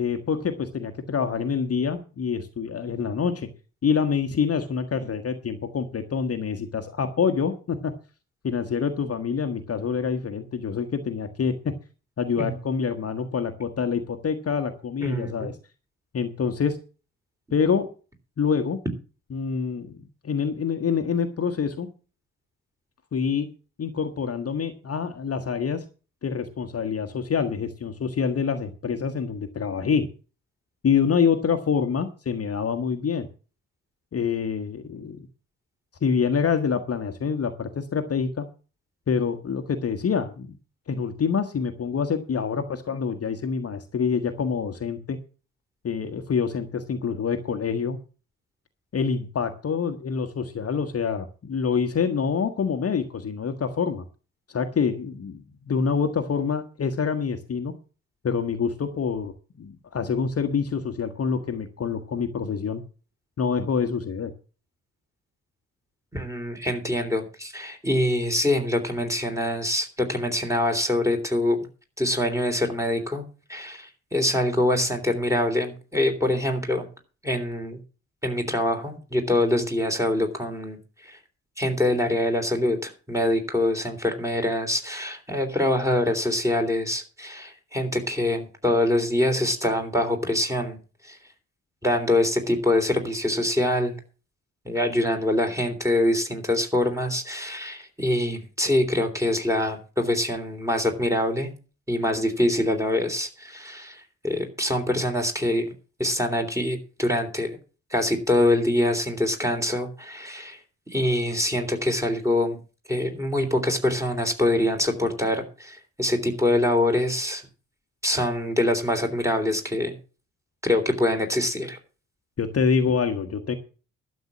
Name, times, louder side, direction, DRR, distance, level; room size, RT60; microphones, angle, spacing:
voice 1, 0.0-3.5 3.8-7.9 8.4-11.7 12.2-15.6 16.1-16.8 17.5-17.9 18.4-18.8 19.3-21.9 23.1-23.5 23.8-25.8 26.2-30.1 30.8-33.3 34.1-35.3 36.0-38.4 39.1-40.6 40.9-45.2 45.8-48.0 48.9-54.0 54.5-57.7 58.2-59.3 59.6-62.8 63.4-64.3 122.4-123.6, left 6 dB, 35° left, 6 dB, 1.3 m, -26 dB
voice 2, 15.0-15.5 66.1-71.6 72.0-73.2 73.5-76.9 77.2-77.8 78.2-81.2 81.6-90.8 91.0-91.2 91.8-93.9 94.6-101.5 101.9-105.7 106.0-107.5 107.9-110.6 110.9-112.6 112.9-117.4 118.0-119.9 120.6-121.8, left 1 dB, 5° right, 4 dB, 3.3 m, -24 dB
12.0 x 7.4 x 7.4 m, 0.36 s
figure-of-eight pair, 40°, 42 cm